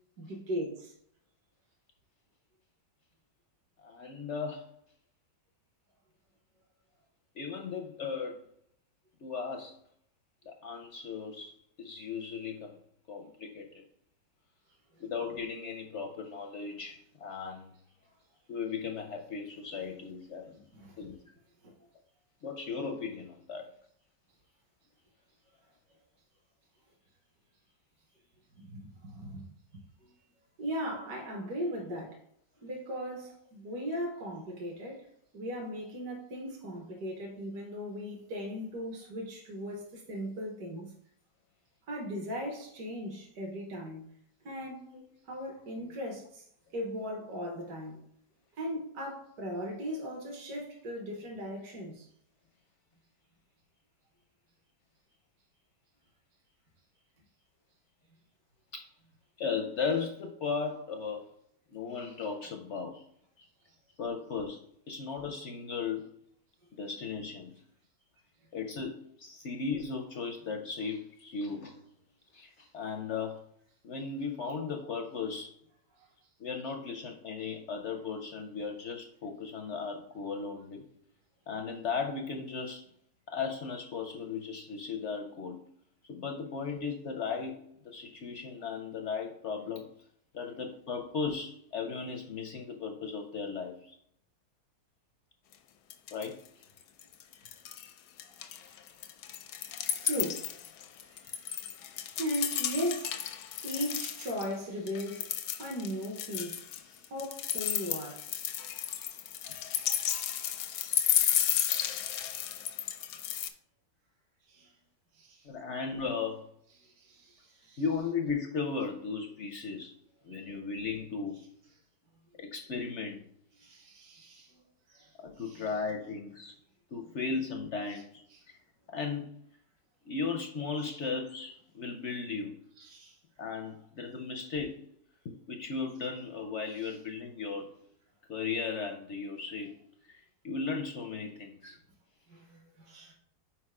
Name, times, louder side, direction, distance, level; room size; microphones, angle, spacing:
voice 1, 0.2-0.9 15.0-15.1 20.5-21.1 21.6-21.7 28.5-29.5 29.7-30.1 30.6-32.2 32.6-35.1 35.3-40.9 41.9-44.1 44.4-44.8 45.3-46.5 46.7-48.0 48.5-52.1 76.0-76.1 98.2-98.3 98.6-98.8 100.0-100.5 101.0-101.8 102.2-103.3 103.6-108.3 114.5-114.7 115.1-115.5 116.7-117.8 123.6-125.7 127.0-127.1 128.3-128.5 132.8-133.2 136.8-137.0 142.3-143.1, equal, 65° right, 1.6 m, -38 dB
voice 2, 3.8-4.7 7.4-8.4 9.2-9.8 10.5-12.8 13.1-13.8 15.0-17.7 18.5-20.6 21.0-21.1 22.4-23.7 44.9-45.0 58.7-58.8 59.4-61.3 61.7-63.0 63.4-63.5 64.0-64.6 64.9-66.1 66.7-67.5 68.5-71.8 72.3-73.4 73.8-75.5 76.4-80.8 81.5-82.8 83.3-85.6 86.1-89.9 90.3-94.0 96.1-96.4 115.4-116.5 117.8-119.9 120.2-121.4 122.4-123.2 125.2-126.6 126.9-128.6 128.9-129.3 130.1-132.6 133.4-134.8 135.2-137.7 138.3-139.7 140.1-141.8, left 5 dB, 65° left, 0.7 m, -36 dB
sound 1, 95.5-95.6 95.9-96.5 96.8-97.9 98.2-104.5 104.9-113.5, left 10 dB, 85° left, 1.2 m, -33 dB
4.6 x 4.5 x 4.7 m
omnidirectional pair, 1.8 m